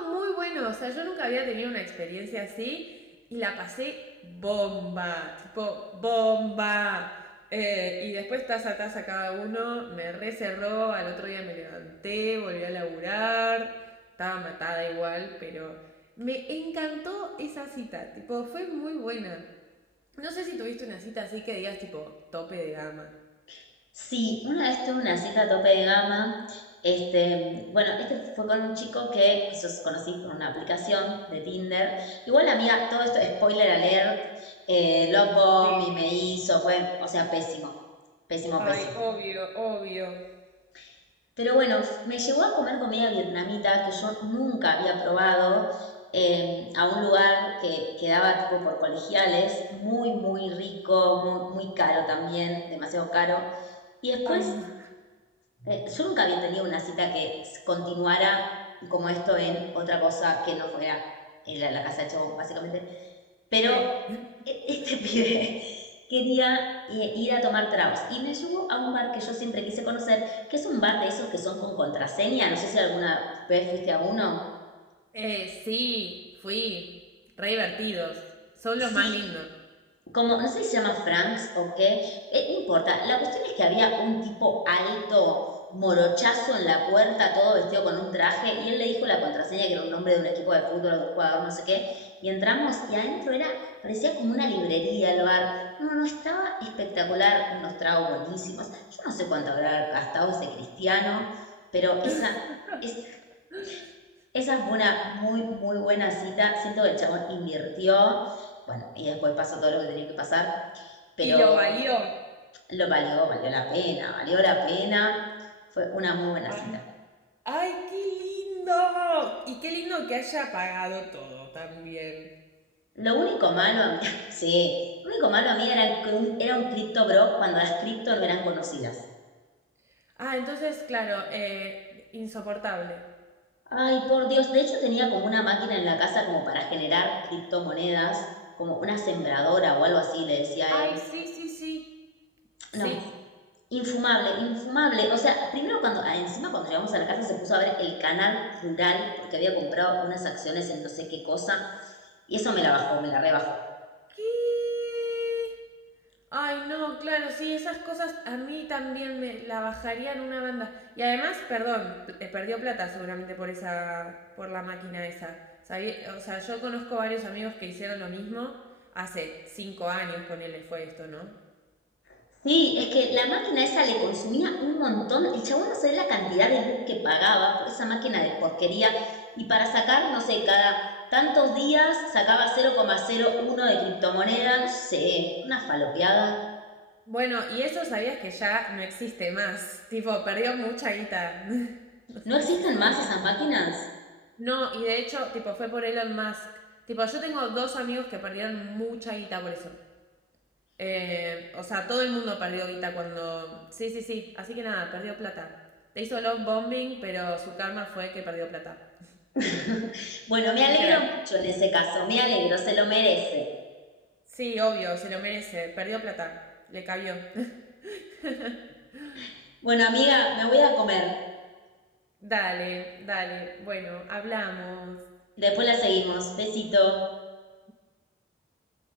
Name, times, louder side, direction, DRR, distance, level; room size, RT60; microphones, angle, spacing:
voice 1, 0.0-3.0 3.3-7.1 7.5-13.7 14.2-15.8 16.2-19.5 20.2-23.1 35.6-35.9 38.6-40.2 54.3-54.9 63.7-64.2 64.8-64.9 75.1-77.0 77.4-78.2 78.6-79.5 102.0-103.0 103.5-103.9 111.2-112.1 116.5-116.8 117.5-122.3 130.2-133.1 140.7-141.8 142.8-143.0 154.1-155.6 156.3-165.4 165.7-168.5 169.0-171.4 187.1-191.8 192.1-193.1 194.4-196.5 196.9-199.8 200.8-205.5 206.0-209.2 210.7-211.0 214.3-216.4 216.7-217.5 217.8-218.6 218.9-219.3 222.2-225.0, right 1 dB, 15° right, 4 dB, 1.9 m, -32 dB
voice 2, 24.0-34.1 34.4-37.7 38.3-38.8 40.7-40.9 41.4-45.6 46.1-53.4 54.0-54.5 55.6-57.3 57.7-58.4 58.9-61.0 61.5-62.8 63.5-63.8 64.5-73.2 73.5-74.4 79.0-79.1 80.1-85.4 85.7-93.5 93.8-95.5 95.8-96.5 96.8-98.7 99.0-101.2 101.7-102.3 102.8-102.9 103.6-103.8 104.3-110.8 111.2-111.7 112.7-115.2 115.8-116.5 123.0-124.7 125.0-128.9 133.7-138.2 138.6-140.9 142.7-142.9 143.7-151.6 152.3-153.6 172.4-179.0 179.4-180.8 181.1-186.4 192.2-193.7 209.3-211.1 211.3-213.5 219.1-219.3 219.6-221.1 225.4-227.0, left 1 dB, 85° left, 3 dB, 3.1 m, -25 dB
24.5 x 12.0 x 8.7 m, 1.3 s
head